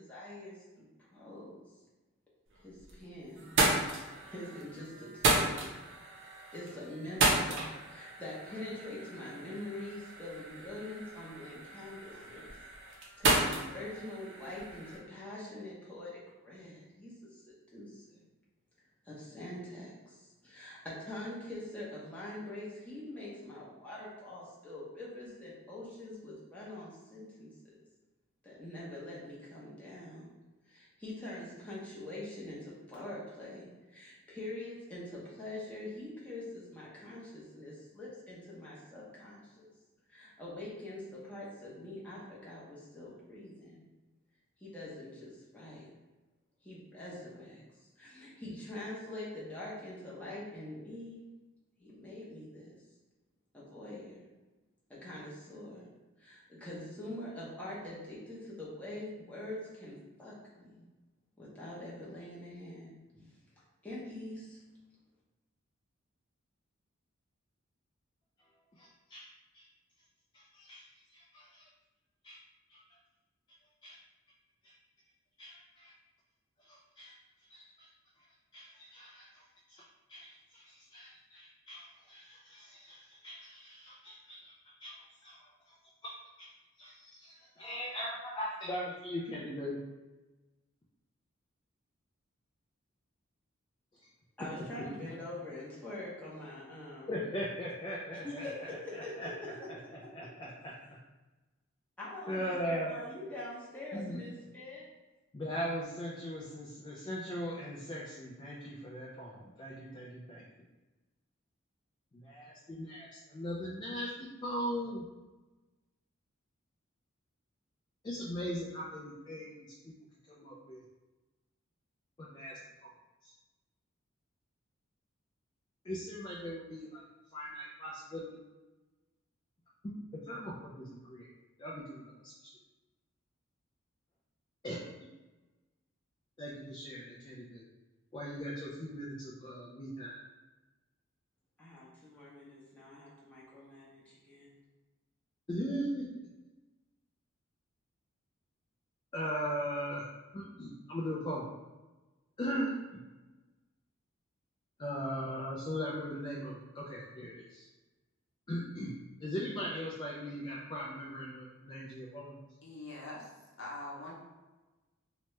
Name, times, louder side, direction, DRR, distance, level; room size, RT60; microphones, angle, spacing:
voice 1, 0.0-1.6 2.6-3.5 4.2-5.7 6.5-12.5 12.9-18.2 19.0-27.7 28.4-30.3 30.7-39.7 40.1-43.8 44.6-45.9 46.6-51.2 51.8-52.8 53.5-54.2 54.9-55.9 56.2-60.8 61.4-63.3 63.8-64.6 94.4-97.3 98.2-99.7 100.0-100.3 100.8-100.9 102.0-104.9 141.6-144.5, left 1 dB, 5° left, -8 dB, 0.7 m, -45 dB
sound 1, 2.5-3.0 3.4-15.0, right 2 dB, 65° right, 0.6 m, -33 dB
voice 2, 68.8-69.3 69.5-69.7 70.3-70.8 71.1-71.7 72.2-72.4 72.7-72.8 73.8-74.0 74.6-74.7 75.4-75.9 76.7-77.1 77.5-77.9 78.5-79.4 79.7-79.8 80.1-84.5 84.8-85.4 85.7-85.8 86.0-86.5 86.8-89.8 97.1-98.5 98.9-99.3 99.9-100.7 102.3-102.9 103.9-104.2 105.3-110.4 112.1-115.0 118.0-119.9 120.4-120.8 122.2-122.6 123.2-123.3 125.8-127.0 127.3-128.4 129.8-129.9 130.2-131.3 131.6-132.5 134.6-134.8 136.4-137.6 138.1-140.2 145.5-146.1 149.1-150.1 150.3-151.5 152.4-153.0 154.8-157.7 158.5-158.9 159.2-162.4, equal, 20° left, -5 dB, 0.3 m, -39 dB
voice 3, 162.6-163.3 163.6-164.1, left 2 dB, 65° left, -4 dB, 0.7 m, -43 dB
2.9 x 2.2 x 3.0 m, 1.2 s
head